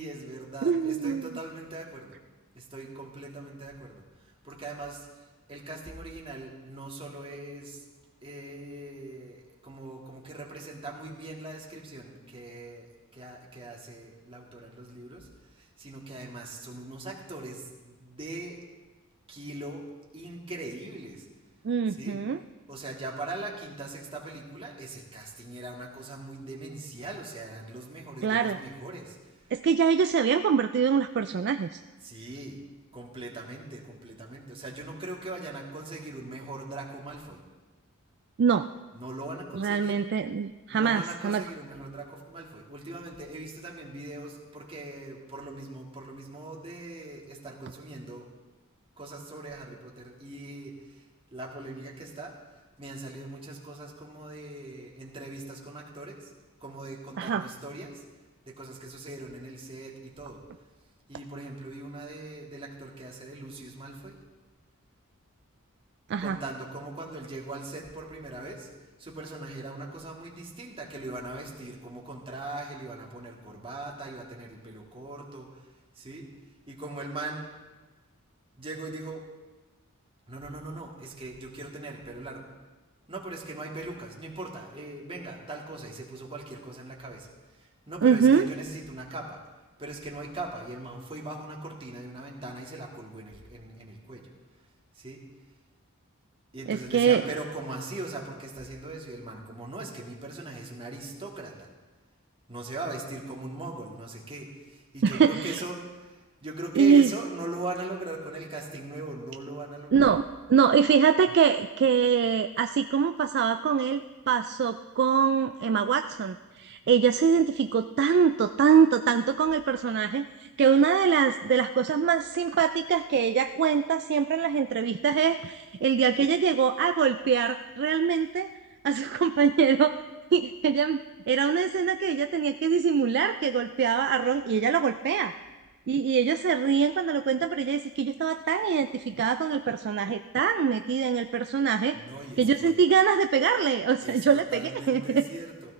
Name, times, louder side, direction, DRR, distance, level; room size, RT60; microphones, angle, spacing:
voice 1, 0.0-2.2 2.6-4.0 4.4-5.1 5.5-7.8 8.2-15.3 15.6-18.6 19.3-19.8 20.1-21.2 22.0-22.2 22.7-29.2 32.0-32.6 32.9-37.4 38.9-40.0 40.7-48.3 49.0-50.7 51.3-52.3 52.8-56.3 56.6-58.0 58.5-60.4 61.1-64.2 66.2-68.7 69.0-75.5 76.0-76.3 76.7-77.5 78.6-79.2 80.3-82.4 83.1-87.3 87.9-89.4 89.8-94.3 95.0-95.2 96.5-101.7 102.5-110.1 141.9-142.8 144.0-145.7, right 2 dB, 25° right, -1 dB, 1.9 m, -40 dB
voice 2, 0.6-1.4 21.6-22.4 28.2-28.6 29.5-31.8 38.4-38.7 39.5-41.4 57.2-57.5 66.1-66.4 88.0-88.5 96.7-97.3 105.0-105.6 106.7-107.1 109.9-110.2 110.5-114.0 114.3-128.5 128.8-129.9 130.3-131.0 131.3-135.3 135.9-142.0 142.4-145.2, right 7 dB, 50° right, 9 dB, 0.3 m, -23 dB
16.0 x 15.0 x 3.3 m, 1.2 s
head